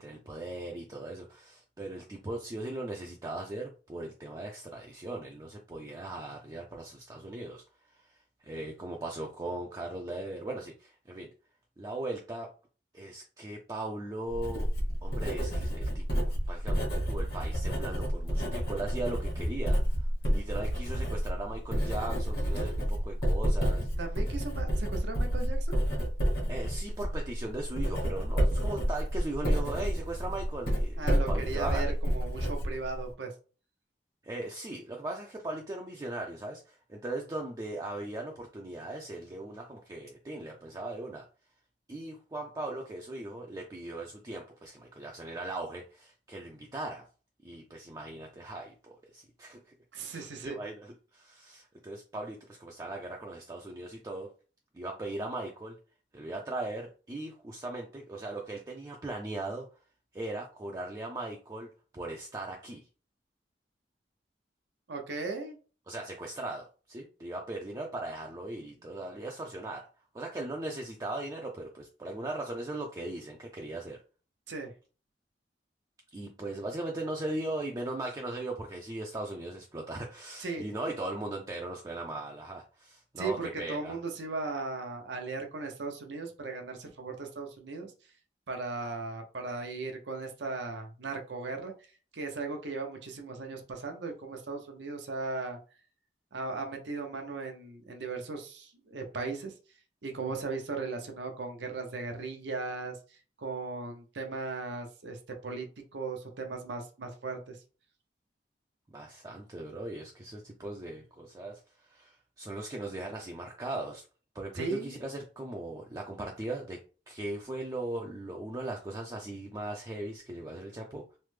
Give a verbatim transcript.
tener el poder y todo eso. Pero el tipo sí o sí lo necesitaba hacer por el tema de extradición. Él no se podía dejar llevar para sus Estados Unidos. Eh, como pasó con Carlos Leder. Bueno, sí, en fin. La vuelta es que Paulo, hombre, es el, el tipo prácticamente tuvo el país temblando por mucho tiempo. Él hacía lo que quería. Literal quiso secuestrar a Michael Jackson, quiso hacer un poco de cosas. ¿También quiso secuestrar a Michael Jackson? Eh, sí, por petición de su hijo, pero no es como tal que su hijo le dijo, hey, secuestra a Michael. Y ah, lo Pablito quería ver como un show privado, pues. Eh, sí, lo que pasa es que Pablito era un visionario, ¿sabes? Entonces, donde habían oportunidades, él de una como que, tin, le pensaba de una. Y Juan Pablo, que es su hijo, le pidió en su tiempo, pues que Michael Jackson era el auge, que lo invitara. Y pues imagínate, ay, pobrecito. Sí, sí, sí. Entonces Pablito, pues como estaba en la guerra con los Estados Unidos y todo, iba a pedir a Michael, se lo iba a traer y justamente, o sea, lo que él tenía planeado era cobrarle a Michael por estar aquí. Ok. O sea, secuestrado, ¿sí? Le iba a pedir dinero para dejarlo ir y todo, le iba a extorsionar. O sea que él no necesitaba dinero, pero pues por alguna razón eso es lo que dicen que quería hacer. Sí. Y pues básicamente no se dio, y menos mal que no se dio, porque ahí sí Estados Unidos explota. Sí. Y no, y todo el mundo entero nos fue la mala. Ajá. No, sí, porque todo el mundo se iba a aliar con Estados Unidos para ganarse el favor de Estados Unidos, para, para ir con esta narcoguerra, que es algo que lleva muchísimos años pasando, y como Estados Unidos ha, ha, ha metido mano en, en diversos eh, países, y como se ha visto relacionado con guerras de guerrillas, con temas este, políticos o temas más, más fuertes. Bastante, bro, y es que esos tipos de cosas son los que nos dejan así marcados. Por ejemplo, ¿sí? Yo quisiera hacer como la comparativa de qué fue lo, lo, una de las cosas así más heavy que llegó a hacer el Chapo,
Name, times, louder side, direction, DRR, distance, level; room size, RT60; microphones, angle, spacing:
voice 1, 0.0-7.6 8.0-8.1 8.4-11.3 11.8-12.5 12.9-14.7 15.0-23.9 26.5-32.0 34.2-41.3 41.9-47.0 47.4-49.6 50.1-54.3 54.7-55.8 56.1-59.6 60.1-61.7 61.9-62.8 65.9-69.9 70.1-74.0 76.1-84.0 108.9-114.0 114.3-116.8 117.1-121.0, right 2 dB, 20° right, 0 dB, 0.4 m, -39 dB
Writing, 14.3-33.1, equal, 55° left, 1.2 m, -30 dB
voice 2, 24.0-25.8 31.0-33.3 49.9-50.6 64.9-65.6 74.5-74.7 80.4-80.7 83.2-87.9 88.5-91.7 92.1-95.6 96.3-99.5 100.0-105.7 105.9-107.6 114.6-115.0, right 3 dB, 85° right, 4 dB, 0.7 m, -37 dB
3.2 x 2.1 x 3.2 m, 0.37 s
head